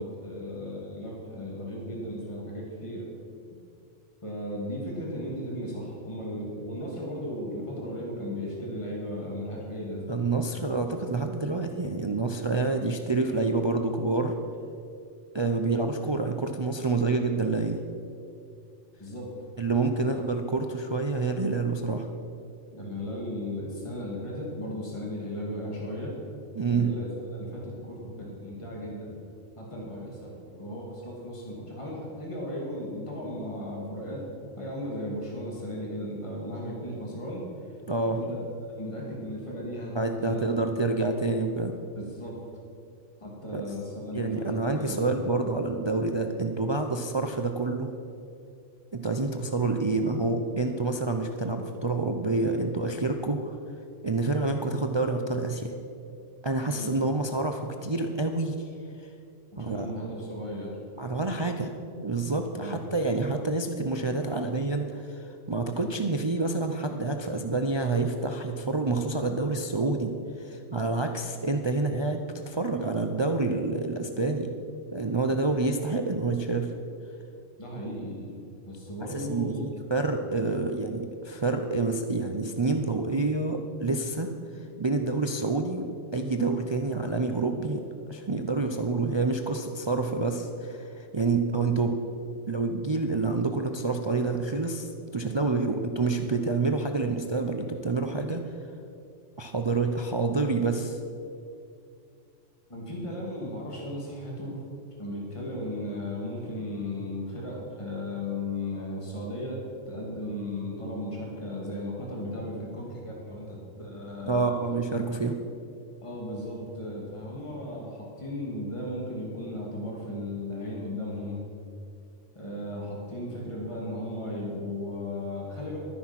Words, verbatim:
آه، كلام آه، دقيق جدا وسمعت حاجات كتير. فدي فكره ان انت تبني صح. اما ال- والنصر برضو لفتره قريبه كان بيشتري لعيبه ملهاش اي لازمه. النصر اعتقد لحد دلوقتي يعني النصر قاعد يشتري في لعيبه برضه كبار. آه، ما بيلعبوش كوره، يعني كوره النصر مزعجه جدا للعين. بالظبط. اللي ممكن اقبل كورته شويه هي الهلال بصراحه. الهلال السنه اللي فاتت برضو، السنه دي الهلال وقع شويه. الهلال امم. السنه اللي فاتت كورته كانت ممتعه جدا، حتى لما يخسر وهو خسران في نص الماتش عمل حاجه قريبه طبعا مع فرقات، حاجه عامله زي برشلونه السنه دي كده. انت مهما يكون خسران اه. انت متاكد ان الفرقه دي هت... عادي هتقدر ترجع تاني وكده. بالظبط. حتى بس السنه اللي يعني انا فاتت عندي سؤال برضه على الدوري ده، انتوا بعد الصرف ده كله انتوا عايزين توصلوا لايه؟ ما هو انتوا مثلا مش بتلعبوا في بطوله اوروبيه، انتوا اخركم ان فرقه منكم تاخد دوري ابطال اسيا. انا حاسس ان هم صرفوا كتير قوي عشان يكون على هدف صغير. على ولا حاجه بالظبط. اه. حتى يعني حتى نسبه المشاهدات عالميا ما اعتقدش ان في مثلا حد قاعد في اسبانيا هيفتح يتفرج مخصوص على الدوري السعودي. على العكس انت هنا قاعد بتتفرج على الدوري ال- الاسباني، لان هو ده دوري يستحق ان هو يتشاف. ده حقيقي بس حاسس ان برضو. في فرق، آه، يعني فرق بس يعني سنين ضوئية لسه بين الدوري السعودي واي دوري تاني عالمي اوروبي عشان يقدروا يوصلوا له. هي مش قصة صرف بس، يعني هو انتوا لو الجيل اللي عندكم اللي انتوا صرفتوا عليه ده خلص انتوا مش هتلاقوا غيره. انتوا مش بتعملوا حاجة للمستقبل، انتوا بتعملوا حاجة حاضري حاضري بس. كان في كلام معرفش مدى صحته، كان بيتكلم إن ممكن فرق آه، من السعودية تقدم طلب مشاركة زي ما قطر بتعمل في الكونكاكاف لو أنت اه اه اه بيشاركوا فيها. آه، بالظبط. فهم حاطين ده ممكن يكون اعتبار في العين قدامهم. آه، حاطين فكرة بقى إن هم يبقوا آه، خلي بالك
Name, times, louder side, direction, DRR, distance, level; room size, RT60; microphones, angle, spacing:
voice 1, 0.0-3.1 4.2-10.1 19.0-19.3 22.7-26.2 26.7-29.2 29.6-34.2 34.6-37.7 38.1-38.4 38.8-40.4 42.0-42.4 43.2-45.0 56.7-56.9 59.5-60.7 62.5-62.8 77.6-78.3 78.7-79.7 102.7-104.6 105.0-109.6 109.9-114.5 116.0-121.4 122.3-125.8, left 1 dB, 25° left, -3 dB, 2.4 m, -36 dB
voice 2, 10.1-14.3 15.3-17.8 19.6-22.1 26.6-26.9 37.9-38.2 39.9-41.8 43.5-43.6 44.1-47.9 48.9-53.6 54.0-55.7 56.4-58.6 59.6-59.9 61.0-61.7 62.0-74.5 74.9-76.7 79.1-84.3 84.8-87.8 88.1-92.0 92.5-94.9 95.1-98.4 99.4-101.0 114.3-115.4, right 3 dB, 30° right, 5 dB, 0.5 m, -28 dB
12.5 x 10.0 x 6.0 m, 2.5 s
omnidirectional pair, 1.3 m